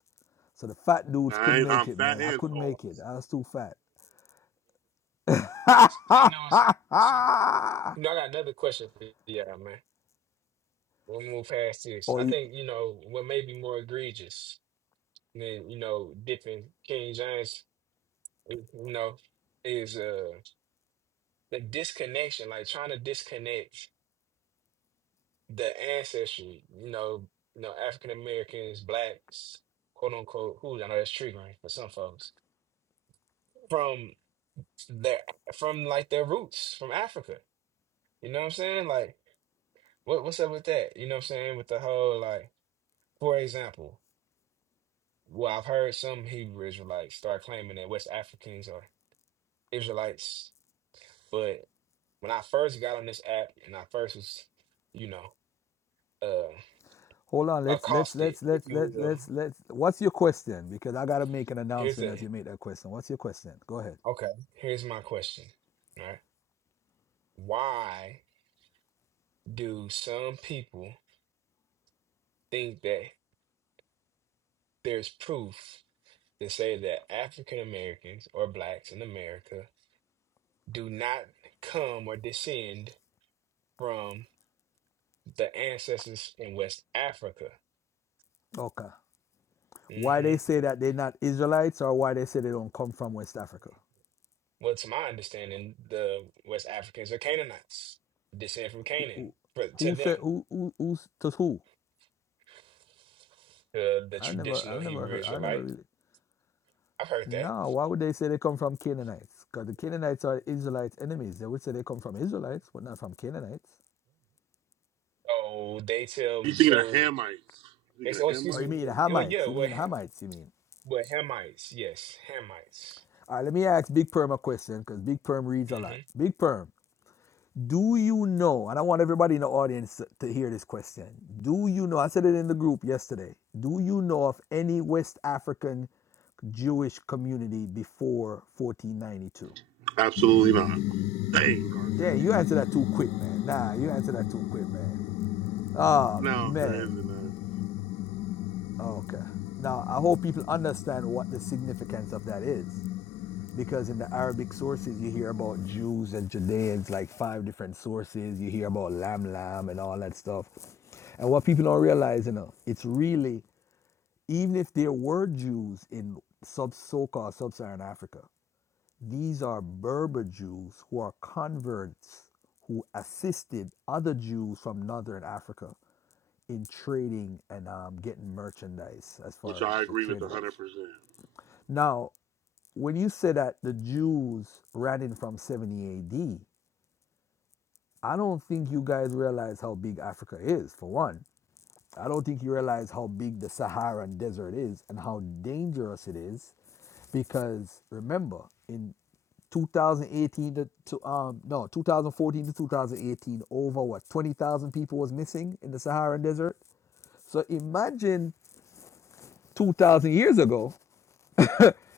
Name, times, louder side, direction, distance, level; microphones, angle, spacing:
voice 1, 0.6-3.7 5.3-8.0 12.1-12.3 57.3-64.0 88.5-89.0 90.0-93.6 99.2-99.3 99.8-101.6 104.2-105.8 107.3-109.2 109.5-113.6 118.5-120.5 123.3-126.7 127.6-135.9 136.4-139.5 142.0-144.9 145.7-147.0 148.8-149.3 149.6-152.7 153.5-163.4 164.3-166.2 166.5-168.2 169.0-172.2 172.7-175.7 176.5-179.7 180.1-180.4 181.7-182.1 182.8-184.5 184.7-186.4 188.0-191.2 192.0-196.4 197.1-198.9 199.5-206.5 207.3-208.3 209.2-209.3 209.6-210.8 211.4-211.8, left 7 dB, 30° left, 0.4 m, -29 dB
voice 2, 1.3-2.8 116.4-117.7 118.0-118.6 139.5-140.8 141.3-142.3 146.2-147.3 179.4-181.0, right 17 dB, 85° right, 2.8 m, -27 dB
voice 3, 6.1-6.6 7.0-7.2 8.0-9.8 11.1-14.6 15.3-17.6 18.5-19.2 19.6-20.4 21.5-23.9 25.5-27.3 27.5-29.6 30.0-32.3 33.6-34.1 34.6-37.4 38.2-39.1 40.1-42.5 43.2-44.0 45.3-48.9 49.7-50.5 50.9-51.6 52.2-54.4 54.9-55.3 56.2-56.7 57.7-58.3 58.7-59.2 61.8-62.2 64.0-65.5 66.0-66.2 67.4-68.2 69.5-71.0 72.5-73.1 74.8-75.8 76.1-76.2 76.4-79.7 80.7-81.3 81.6-82.9 83.8-84.3 85.3-87.6 89.9-90.4 94.6-98.0 98.3-99.3 99.6-100.2 102.5-102.6 103.5-105.6 107.0-107.5 115.2-117.0 118.0-119.9 120.8-123.0 125.7-126.0, right 14 dB, 65° right, 4.9 m, -33 dB
sound 1, 140.2-155.9, left 17 dB, 90° left, 0.8 m, -33 dB
cardioid pair, 165°, 10 cm